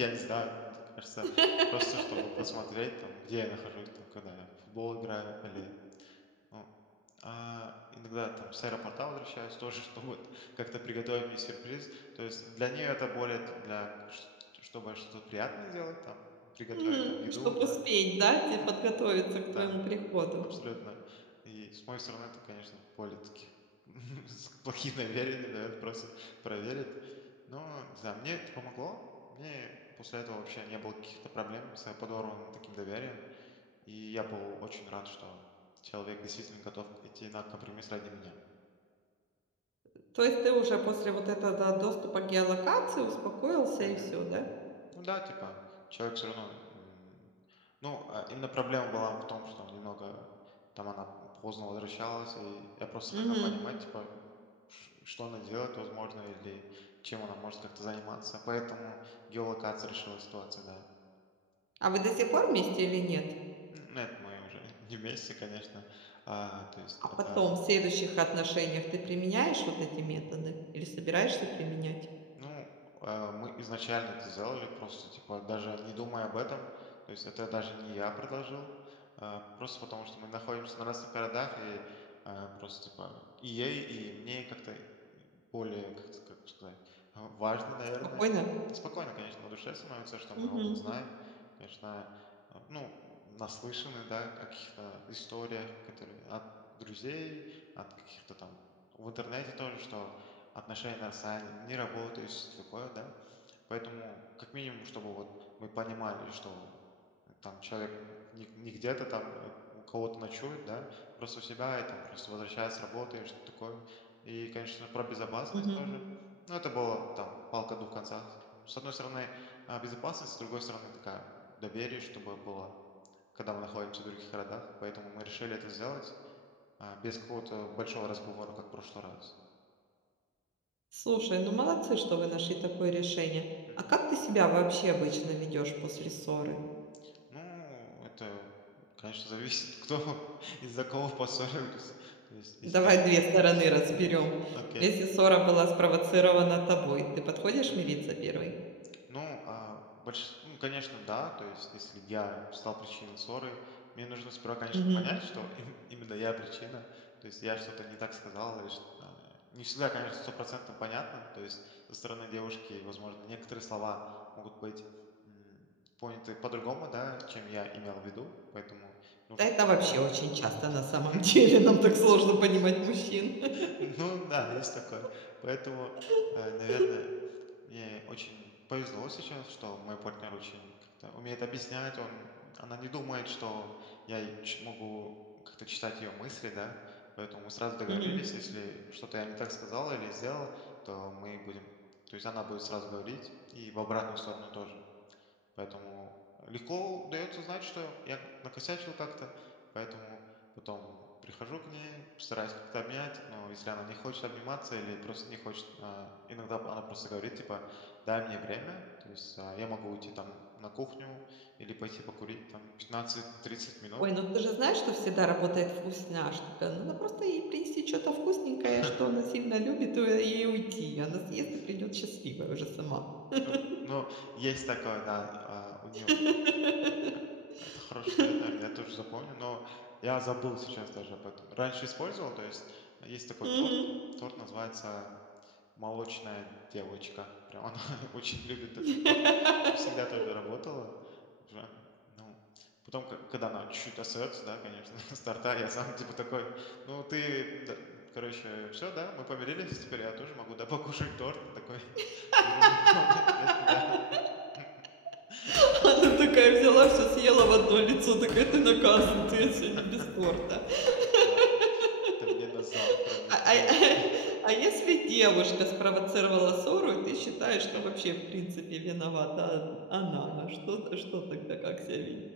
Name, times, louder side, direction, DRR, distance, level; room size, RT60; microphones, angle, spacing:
voice 1, 0.0-5.7 6.0-6.2 6.5-6.7 7.2-14.3 14.7-16.2 16.5-17.8 19.5-19.8 20.5-23.5 23.9-29.0 29.3-29.7 30.0-33.6 33.9-35.4 35.8-36.9 37.1-38.3 43.8-44.1 44.9-45.6 45.9-47.2 47.5-50.3 50.8-54.1 54.7-60.8 63.7-67.0 67.2-67.5 72.4-72.6 73.0-84.8 85.5-86.1 86.6-88.2 88.9-92.3 92.5-95.7 96.0-96.4 96.7-98.6 99.0-104.2 104.5-105.2 105.6-106.7 107.3-113.3 113.6-116.0 116.5-121.2 121.6-122.7 123.4-126.1 126.8-129.3 133.7-133.8 137.0-138.5 139.0-143.1 144.5-144.9 147.7-148.0 149.1-159.3 159.5-164.7 165.3-165.7 166.0-169.5 169.8-170.0 170.9-171.2 173.5-177.0 177.7-180.7 181.0-185.1 185.5-191.7 192.1-193.2 193.5-194.8 195.6-196.1 196.4-200.2 200.7-214.0 215.5-215.6 218.6-219.0 221.5-221.6 223.4-223.6 223.8-226.1 227.6-233.7 234.2-235.2 235.4-239.1 239.7-241.2 241.5-241.8 242.1-253.8 254.6-254.7 255.3-255.6 259.7-260.1 260.6-260.9 261.3-261.4 262.2-264.1 267.7-267.9 270.4-270.5, left 3 dB, 25° left, 7 dB, 0.3 m, -41 dB
voice 2, 1.2-1.7 2.4-2.5 16.7-20.5 40.2-44.5 53.1-53.5 61.8-63.2 67.4-72.0 88.2-88.4 90.4-90.8 115.5-115.8 131.0-133.4 133.8-136.6 142.6-148.5 154.7-155.1 169.4-173.9 176.1-176.3 176.7-176.9 187.9-188.2 214.0-223.0 223.3-223.6 226.1-227.1 227.6-227.8 228.1-228.3 233.4-233.9 238.8-239.8 240.1-240.2 252.0-254.2 255.1-255.2 255.4-262.4 262.7-272.2, right 4 dB, 65° right, 7 dB, 0.4 m, -28 dB
sound 1, 255.5-260.9, right 1 dB, 15° right, 0.8 m, -41 dB
10.0 x 5.3 x 2.7 m, 2.1 s
head